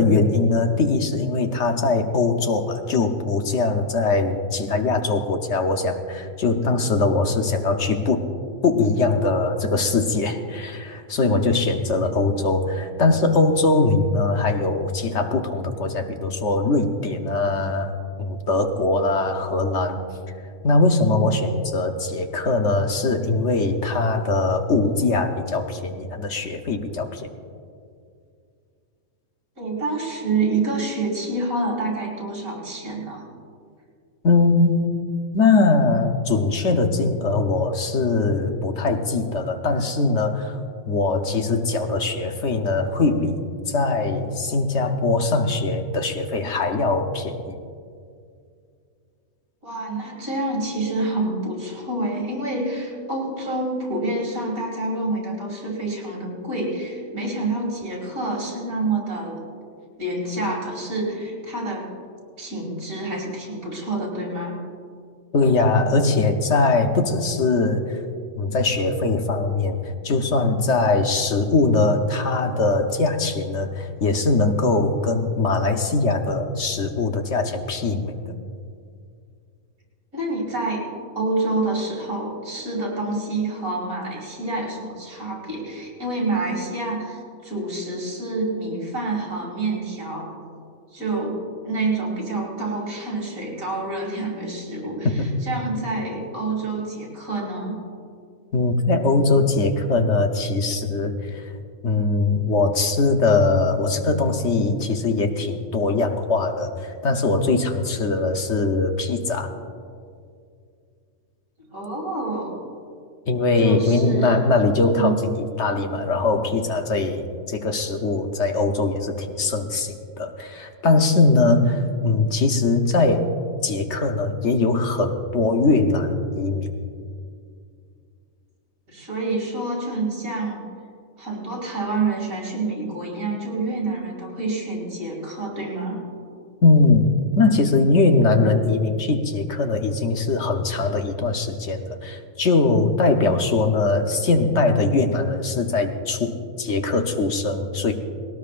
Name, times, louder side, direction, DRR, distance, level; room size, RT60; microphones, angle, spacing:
voice 1, 0.0-8.3 8.6-20.1 20.6-27.3 34.2-34.9 35.3-40.6 40.9-47.6 65.3-68.0 68.3-78.2 95.0-95.3 98.5-101.4 101.8-109.5 113.3-115.3 115.6-123.3 123.6-126.7 136.6-147.9, left 3 dB, 55° left, 5 dB, 1.1 m, -21 dB
voice 2, 29.6-33.2 49.6-59.4 60.0-61.9 62.4-64.6 80.1-80.9 81.1-90.4 90.9-95.1 95.4-97.8 111.7-112.6 113.6-114.4 115.0-115.2 128.9-130.6 131.2-136.0, right 2 dB, 65° right, -2 dB, 3.1 m, -27 dB
20.0 x 17.5 x 2.5 m, 2.3 s
omnidirectional pair, 1.5 m